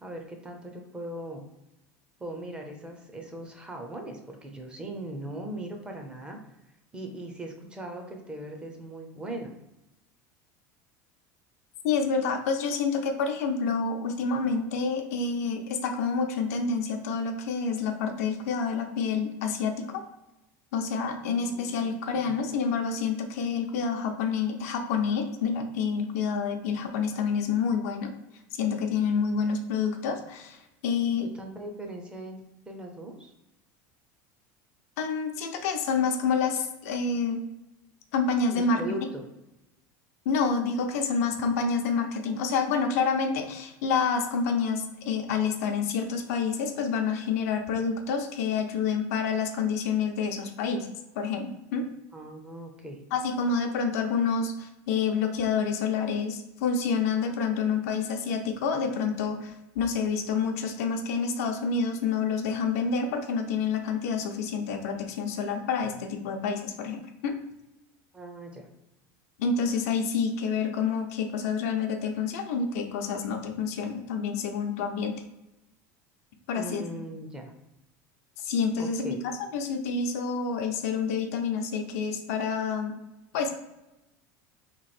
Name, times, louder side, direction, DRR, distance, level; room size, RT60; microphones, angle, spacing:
voice 1, 0.0-1.4 2.2-6.5 6.9-9.5 21.2-22.3 31.3-32.4 32.7-33.3 38.5-39.2 52.1-53.0 68.1-68.7 76.5-77.5 78.8-79.2, right 1 dB, 10° right, 3 dB, 0.5 m, -39 dB
voice 2, 11.8-20.0 20.7-28.1 28.6-31.2 35.0-37.4 38.1-38.8 40.3-50.9 51.1-51.8 53.1-67.4 69.4-75.2 76.5-76.8 78.4-79.2 79.5-83.0 83.3-83.5, left 5 dB, 85° left, 4 dB, 0.6 m, -28 dB
3.0 x 2.4 x 4.2 m, 0.93 s
supercardioid pair, 140°, 8 cm